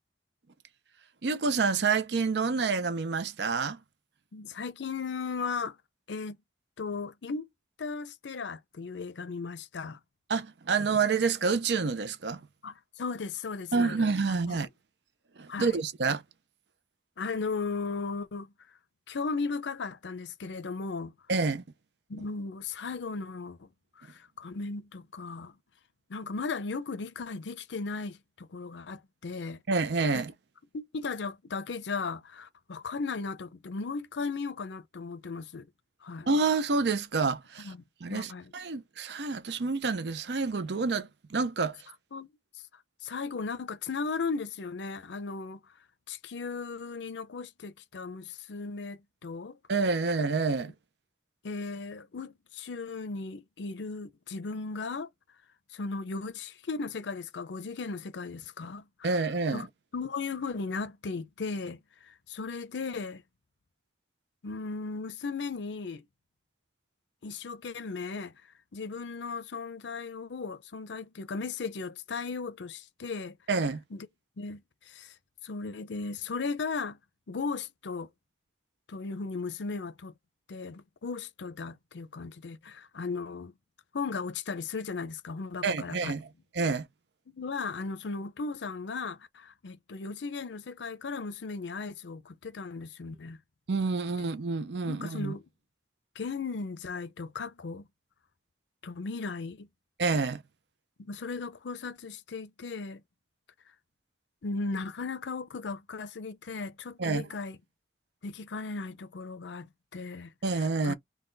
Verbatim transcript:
ゆうこさん、最近どんな映画見ました？最近は、えーっと、インターステラーっていう映画見ました。あ、あの、あれですか？宇宙のですか？あ、そうです、そうです。はいはいはいはい。どうはい。でした？あのー興味深かったんですけれども、ええ。もう最後の画面とか、なんかまだよく理解できてないところがあって、ええ、え見たじゃだけじゃわかんないなと思って、もう一回見ようかなと思ってます。はい。え。ああ、そうですか。あれ、最はい。後、最後、私も見たんだけど、最後どうだ、なんか、さ最後なんかつながるんですよね。あの、地球に残してきた娘と、ええ、ええー宇宙にいる自分が、そのよ次元の世界ですか？ ご 次元の世界ですか？ええ、ど、ええ。どういうふうになっていて、それで、うーん、娘に一生懸命自分の存在を、存在っていうかメッセージを伝えようとして、ええ、で、ねそれで、それがゴーストというふうに娘は取って、ゴーストだっていう感じで、あの、本が落ちたりするじゃないですか、本ええ、箱からパッ。ええ、ええ。は、あの、そのお父さんが、えっと、よ次元の世界から娘に合図を送ってたんですよね。うんうんうんうなんんうん。かその、現在と過去と未来、ええ。それが交錯していて、うんなかなか奥が深すぎて、ちょっと理ええ、解できかねないところがあって、ええ、ええ。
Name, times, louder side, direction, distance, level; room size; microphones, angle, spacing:
voice 1, 1.2-3.8 10.3-12.4 13.7-14.7 15.4-16.2 21.3-21.6 29.7-30.3 36.3-37.7 38.0-41.8 49.7-50.7 59.0-59.6 73.5-73.8 85.6-86.3 86.5-86.9 93.7-95.3 100.0-100.4 107.0-107.3 110.4-110.9, right 4 dB, 65° right, 0.6 m, -28 dB
voice 2, 4.3-5.8 6.1-6.4 6.8-7.5 7.8-10.0 12.6-14.1 14.5-14.6 15.5-15.8 17.2-18.5 19.1-21.1 22.1-23.7 24.0-25.6 26.1-29.6 30.1-30.2 30.7-35.7 36.0-36.3 37.6-37.8 38.1-38.5 42.1-45.7 46.1-49.6 51.4-55.1 55.7-59.7 59.9-63.2 64.4-66.1 67.2-68.3 68.7-73.4 73.9-74.1 74.4-75.2 75.4-77.0 77.3-78.1 78.9-80.1 80.5-83.5 83.9-86.1 87.3-93.4 94.2-94.3 94.8-95.4 96.2-97.9 98.8-99.7 101.0-103.0 104.4-107.6 108.2-110.9, left 4 dB, 80° left, 0.6 m, -36 dB
3.9 x 2.3 x 3.9 m
head